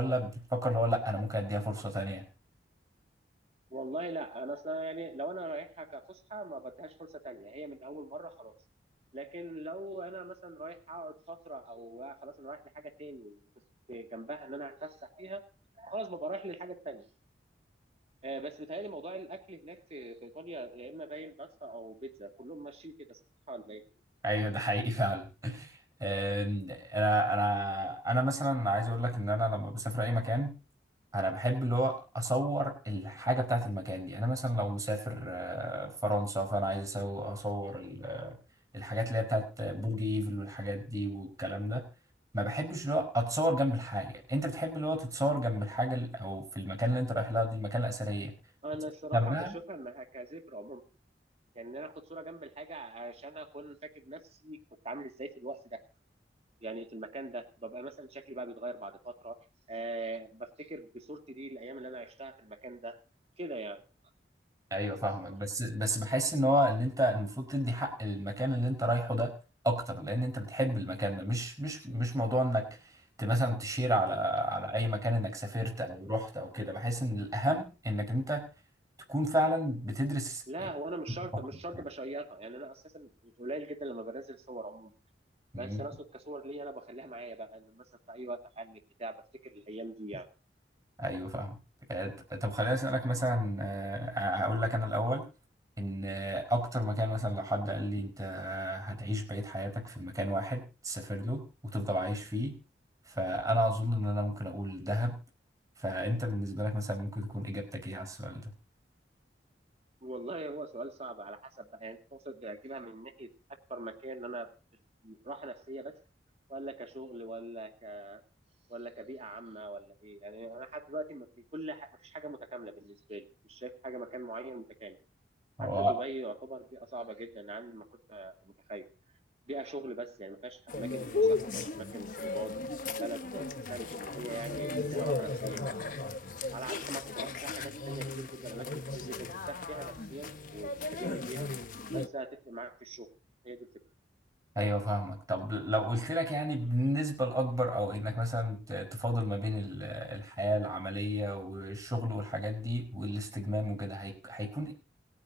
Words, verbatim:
ولا بتفكر اللي هو لا انا ممكن اديها فرصه تانية؟ والله لا، انا اصلا يعني لو انا رايحها كفسحه ما بديهاش فرصه تانية، هي من اول مره خلاص. لكن لو انا مثلا رايح اقعد فتره او لا خلاص انا رايح لحاجه تاني بس جنبها ان انا اتفسح فيها، خلاص ببقى رايح للحاجه التانية. آه بس بيتهيألي موضوع الاكل هناك في في ايطاليا يا اما باين باستا او بيتزا، كلهم ماشيين كده، صح ولا ايه؟ ايوه ده حقيقي فعلا. آم، انا انا انا مثلا عايز اقول لك ان انا لما بسافر اي مكان انا بحب اللي هو اصور الحاجه بتاعت المكان دي. انا مثلا لو مسافر آه، فرنسا فانا عايز أسو- اصور ال- آه، الحاجات اللي هي بتاعت برج ايفل والحاجات دي والكلام ده. ما بحبش اللي هو اتصور جنب الحاجه. انت بتحب اللي هو تتصور جنب الحاجه ال- او في المكان اللي انت رايح لها دي المكان الاثريه انا الصراحه جنبها؟ بشوفها انها كذكرى عموما، يعني ان انا اخد صوره جنب الحاجه عشان اكون فاكر نفسي كنت عامل ازاي في الوقت ده، يعني في المكان ده ببقى مثلا شكلي بقى بيتغير بعد فتره، آه بفتكر بصورتي دي الايام اللي انا عشتها في المكان ده كده يعني. ايوه فاهمك. بس بس بحس ان هو ان انت المفروض تدي حق المكان اللي انت رايحه ده اكتر، لان انت بتحب المكان ده. مش مش مش موضوع انك ت- مثلا تشير على على اي مكان انك سافرت او رحت او كده. بحس ان الاهم انك انت تكون فعلا بتدرس. لا هو انا مش شرط مش شرط بشيرها، يعني انا اساسا قليل جدا لما بنزل صور عموما، بس انا مم. اقصد كصور ليا انا بخليها معايا بقى، إن مثلا في اي وقت احلل بتاع بفتكر الايام دي يعني. ايوه فاهم. آه، طب خليني اسالك مثلا، آه، اقول لك انا الاول ان آه، اكتر مكان مثلا لو حد قال لي انت هتعيش بقية حياتك في مكان واحد تسافر له وتفضل عايش فيه، فانا اظن ان انا ممكن اقول دهب. فانت بالنسبه لك مثلا ممكن تكون اجابتك ايه على السؤال ده؟ والله هو سؤال صعب، على حسب بقى، يعني انت تقصد اجيبها من ناحيه اكتر مكان انا راحه نفسيه بس، ولا كشغل، ولا ك ولا كبيئه عامه، ولا ايه؟ يعني انا لحد دلوقتي ما في كل ح... مفيش حاجه متكامله بالنسبه لي، مش شايف حاجه مكان معين متكامل. حتى هو دبي يعتبر بيئه صعبه جدا عن ما كنت متخيل، بيئه شغل بس، يعني ما فيهاش اماكن فسح، ما فيهاش اماكن خروجات، بلد تحسها مش اللي هي يعني فيها راحه نفسيه. على عكس مصر، مصر فيها حاجات تانية كتير جدا، أماكن كتير جدا ترتاح فيها نفسيا وتستفيد فيها، بس هتفرق معاك في الشغل، هي دي الفكرة. ايوه فاهمك. طب لو قلت لك يعني بالنسبه الاكبر او انك مثلا ت- تفاضل ما بين ال- الحياه العمليه والشغل والحاجات دي والاستجمام وكده، هيك- هيكون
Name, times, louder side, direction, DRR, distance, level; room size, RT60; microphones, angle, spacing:
voice 1, 0.0-2.3 24.2-30.6 31.1-38.4 38.7-41.9 42.3-48.3 49.1-49.6 64.7-69.3 69.6-72.7 73.2-78.5 79.1-80.7 81.7-81.8 85.5-85.8 91.0-91.6 91.9-95.2 95.8-102.6 103.1-105.2 105.8-108.5 125.6-125.9 144.6-154.7, equal, 20° right, 5 dB, 4.6 m, -31 dB
voice 2, 3.7-8.5 9.1-13.5 13.9-15.4 15.8-17.1 18.2-23.2 23.5-23.8 48.6-50.8 51.5-54.6 54.8-55.8 56.6-59.4 59.7-63.0 63.4-63.8 65.3-65.4 80.5-84.9 85.6-90.3 110.0-113.3 113.7-114.5 115.0-116.0 116.5-118.2 118.7-125.0 125.6-128.8 129.5-132.5 133.0-135.8 136.5-141.5 141.9-143.1 143.4-143.7, right 2 dB, 35° right, 6 dB, 2.1 m, -42 dB
sound 1, 130.7-142.1, left 3 dB, 50° left, 1.0 m, -35 dB
27.5 x 9.7 x 2.7 m, 0.33 s
head